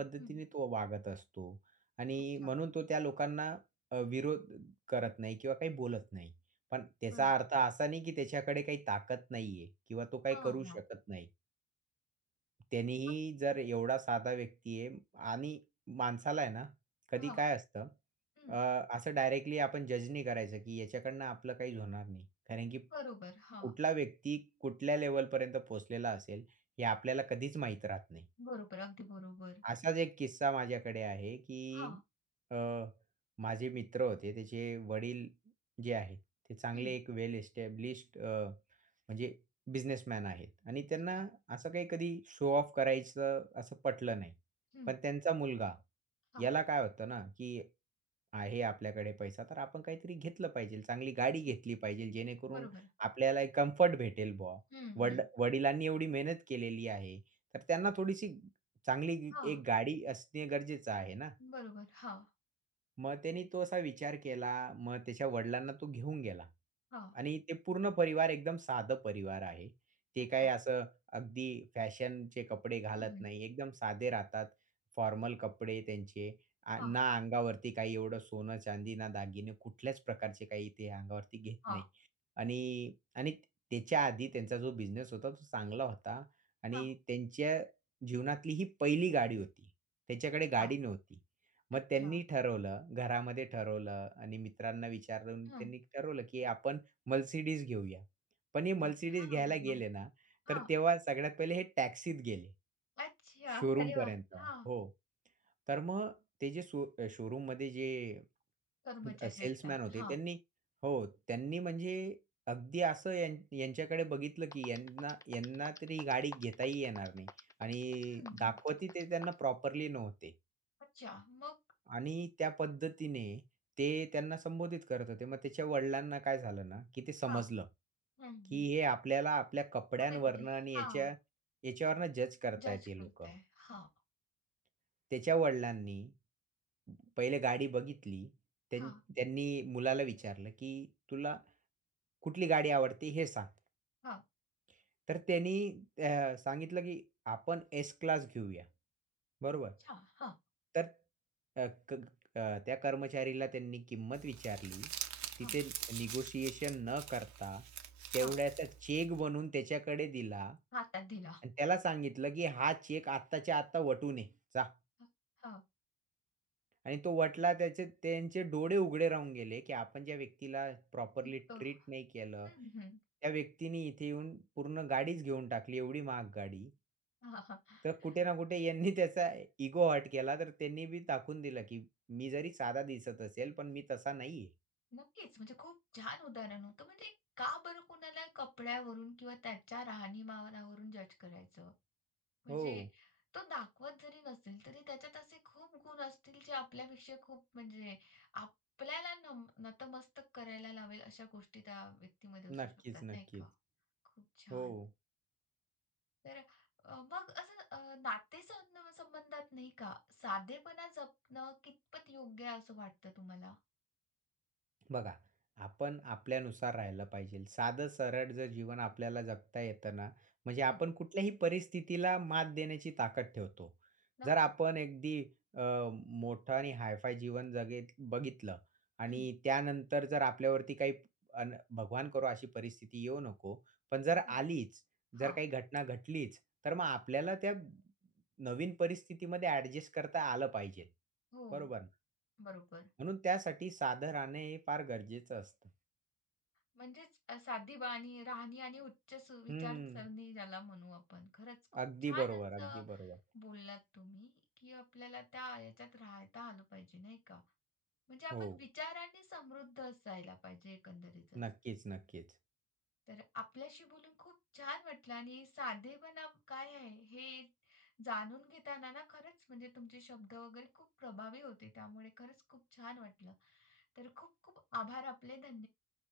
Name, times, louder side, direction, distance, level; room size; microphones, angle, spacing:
voice 1, 0.0-1.6 2.0-3.6 3.9-6.3 6.7-11.3 12.7-15.6 15.9-16.7 17.1-17.9 18.5-22.2 22.5-22.9 23.6-26.4 26.8-28.2 29.6-32.0 32.5-32.9 33.4-35.3 35.8-36.2 36.5-38.5 39.1-39.4 39.7-44.3 44.9-45.8 46.4-47.7 48.3-52.7 53.0-54.6 55.0-57.2 57.5-58.5 58.8-61.3 63.0-66.5 67.1-69.7 70.2-74.5 75.0-76.4 76.7-81.8 82.4-83.4 83.7-86.3 86.6-87.7 88.0-89.5 90.1-91.0 91.7-96.8 97.1-98.0 98.5-100.1 100.5-102.5 103.6-104.9 105.7-108.2 109.0-110.4 110.8-112.2 112.5-117.3 117.6-120.3 121.9-123.4 123.8-127.6 128.5-131.1 131.6-133.3 135.1-136.1 136.9-138.3 138.7-141.4 142.2-143.5 145.1-148.7 149.4-149.7 150.7-150.9 151.6-152.1 152.3-154.9 155.4-157.6 158.1-160.6 161.6-164.3 164.5-164.7 166.8-172.5 173.2-176.7 177.8-184.5 192.5-192.9 202.5-203.4 204.5-204.9 214.9-215.2 215.6-220.1 220.5-223.7 224.2-228.6 229.0-231.0 231.3-233.6 233.9-234.7 235.1-236.4 236.6-237.8 238.4-240.8 241.5-241.9 243.0-245.5 249.5-250.0 251.7-253.2 258.3-258.6 261.3-262.2, right 5 dB, 25° right, 0.7 m, -37 dB
voice 2, 10.3-10.8 17.2-17.4 18.4-18.6 22.9-23.7 28.4-29.6 31.7-32.0 36.7-37.0 44.7-45.0 46.3-46.5 52.5-52.9 54.7-55.3 59.3-59.6 61.4-62.3 66.9-67.2 70.4-70.5 72.9-73.3 76.8-76.9 81.6-81.8 86.7-86.9 90.6-90.7 92.0-92.2 95.5-95.7 98.8-99.8 100.5-100.7 103.0-104.7 108.8-110.2 118.1-118.6 120.9-121.5 127.3-127.5 128.2-128.7 130.0-130.5 130.7-131.1 132.6-133.9 138.8-139.0 144.0-144.2 149.8-150.3 155.4-155.6 158.2-158.3 160.7-161.4 165.4-165.6 171.5-171.7 172.4-173.0 177.2-177.9 184.9-187.1 187.4-191.7 192.4-192.8 193.3-198.5 198.8-203.5 204.2-204.8 206.2-213.6 220.7-220.8 224.2-224.3 229.1-229.3 234.3-234.4 235.2-235.4 241.3-241.7 242.4-242.9 246.7-253.1 253.3-254.3 254.6-257.4 258.1-261.4 263.1-275.7, left 3 dB, 45° left, 2.1 m, -47 dB
sound 1, 114.2-114.3 114.5-119.5, left 3 dB, 10° left, 0.3 m, -49 dB
Crumpling crinkling, 154.1-159.2, right 11 dB, 70° right, 0.7 m, -45 dB
4.8 x 3.2 x 3.3 m
cardioid pair, 90°, 30 cm